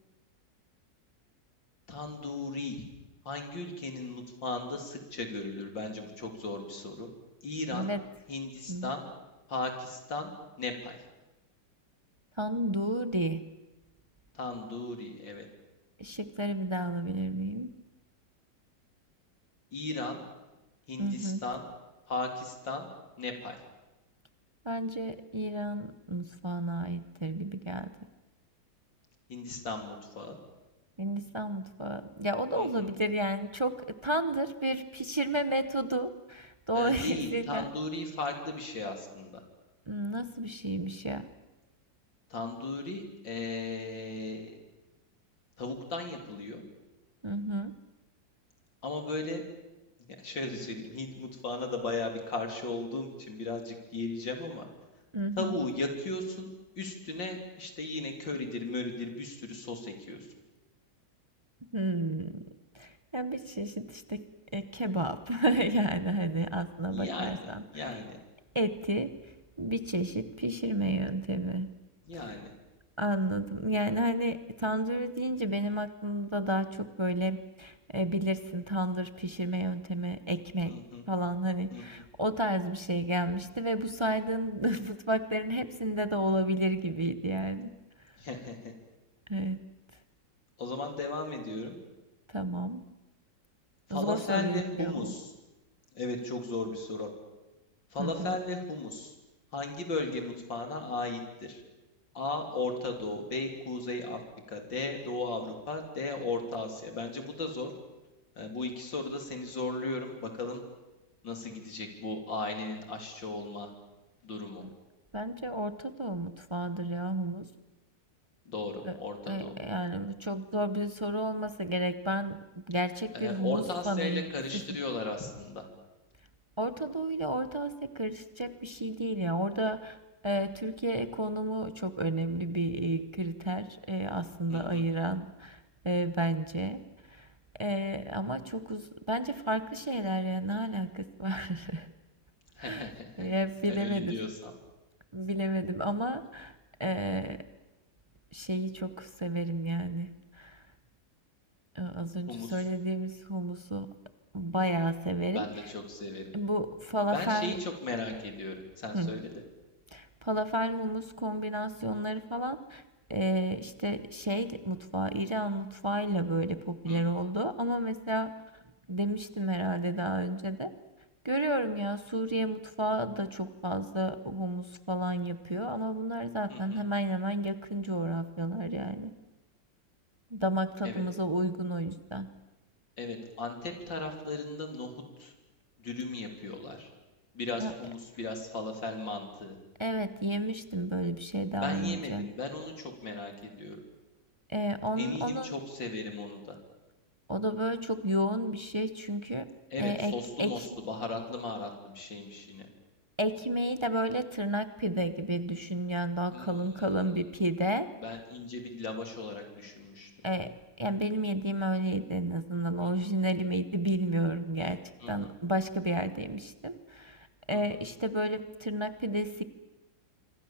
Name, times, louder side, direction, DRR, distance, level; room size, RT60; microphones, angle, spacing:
voice 1, 1.9-2.8 3.3-7.1 7.4-7.9 8.3-9.1 9.5-10.3 10.6-11.0 14.3-15.5 19.7-20.2 20.9-21.7 22.1-22.9 23.2-23.6 29.3-30.4 32.6-32.9 36.7-39.4 42.3-44.6 45.6-46.6 48.8-49.4 50.2-54.7 55.4-60.3 66.9-68.2 72.1-72.5 80.7-81.0 81.7-81.8 88.2-88.7 90.6-91.8 93.9-95.3 95.9-97.1 97.9-99.1 99.5-101.6 102.1-104.2 104.5-107.7 108.4-110.6 111.2-113.7 114.2-114.7 118.5-119.5 123.1-125.7 134.5-134.8 142.6-143.3 143.7-144.5 152.3-152.6 155.3-156.3 157.1-159.4 166.9-167.0 176.5-176.8 180.8-181.0 183.0-184.9 185.2-185.3 185.8-186.9 187.3-189.6 191.6-193.8 195.0-196.6 199.7-202.7 206.3-207.2 208.0-210.1 212.8-212.9 215.0-215.3 217.5-217.8, left 3 dB, 80° left, 5 dB, 3.9 m, -36 dB
voice 2, 7.7-8.0 8.7-8.9 12.4-13.4 16.0-17.7 21.0-21.4 24.6-27.9 31.0-33.8 34.0-37.7 39.9-41.3 47.2-47.8 55.1-55.6 61.7-62.4 62.7-64.2 64.5-68.0 68.5-69.2 69.6-71.7 72.1-72.3 73.0-80.7 81.1-87.7 89.3-89.6 92.3-92.8 93.9-95.1 98.0-98.4 114.6-114.7 115.1-117.5 118.8-119.0 119.3-122.4 122.7-124.3 126.6-130.0 130.2-135.6 135.8-136.8 137.1-137.3 137.6-141.9 142.6-142.9 143.2-144.2 145.1-146.5 146.8-147.5 148.3-150.1 150.3-150.6 151.7-153.9 154.3-155.5 156.3-157.6 158.9-159.1 159.9-162.8 163.1-168.3 168.9-170.7 171.2-179.1 180.3-182.3 187.6-187.7 189.8-192.3 194.5-195.6 197.3-199.5 199.8-200.7 203.2-208.2 210.2-210.5 210.8-214.8 215.1-219.4, right 1 dB, 25° right, 11 dB, 0.6 m, -31 dB
26.0 x 26.0 x 7.3 m, 1.0 s
omnidirectional pair, 2.0 m